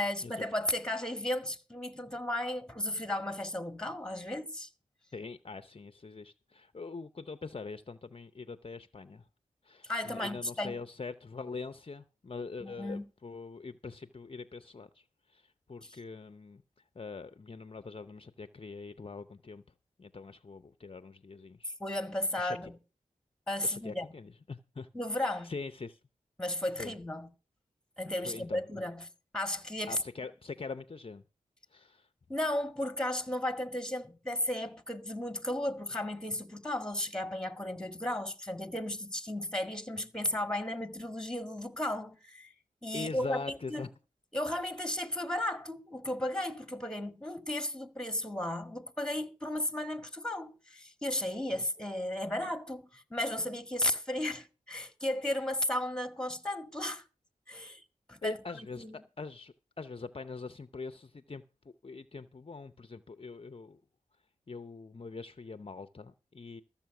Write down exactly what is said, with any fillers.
Mas até pode ser que haja eventos que permitam também usufruir de alguma festa local, às vezes. Sim, ah, sim, isso existe. O que eu estou a pensar é este ano também ir até a Espanha. Ah, eu também Ainda não sei gostei. ao certo, Valência, mas uh, Uhum. por, em princípio irei para esses lados. Porque hum, a minha namorada já de uma chateia queria ir lá há algum tempo, então acho que vou tirar uns diazinhos. Foi ano A chatear, passado a a chatear com Sevilha, quem diz? no verão, Sim, sim, sim. mas foi Foi. terrível em termos de Foi então. temperatura. Acho que é Ah, pensei que era, pensei que era muita gente. Não, porque acho que não vai tanta gente nessa época de muito calor, porque realmente é insuportável chegar a apanhar quarenta e oito graus. Portanto, em termos de destino de férias, temos que pensar bem na meteorologia do local. E eu Exato, realmente, exato. eu realmente achei que foi barato o que eu paguei, porque eu paguei um terço do preço lá do que paguei por uma semana em Portugal. E eu achei, "Ih, é, é é barato, mas não sabia que ia sofrer, que ia ter uma sauna constante lá. É, Portanto, Às vezes, a- às, às vezes apanhas assim preços e tempo, e tempo bom. Por exemplo, eu, eu, eu uma vez fui a Malta e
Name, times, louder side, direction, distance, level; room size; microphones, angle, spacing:
voice 1, 0.0-4.7 9.8-10.8 12.6-13.1 15.8-16.0 21.8-22.8 23.5-24.1 24.9-25.5 26.4-27.3 28.0-29.1 29.3-30.0 32.3-42.5 42.8-43.8 44.3-57.0 57.5-57.8 58.1-59.0, left 1 dB, 5° left, 1.8 m, -34 dB
voice 2, 5.1-9.3 9.6-16.6 16.9-19.6 20.0-21.8 22.4-22.6 23.6-24.9 25.4-26.0 26.8-26.9 28.2-28.6 29.9-31.2 31.7-32.1 42.9-43.9 58.2-63.8 64.5-66.6, left 4 dB, 40° left, 0.7 m, -43 dB
14.0 x 7.1 x 5.9 m
cardioid pair, 40°, 15 cm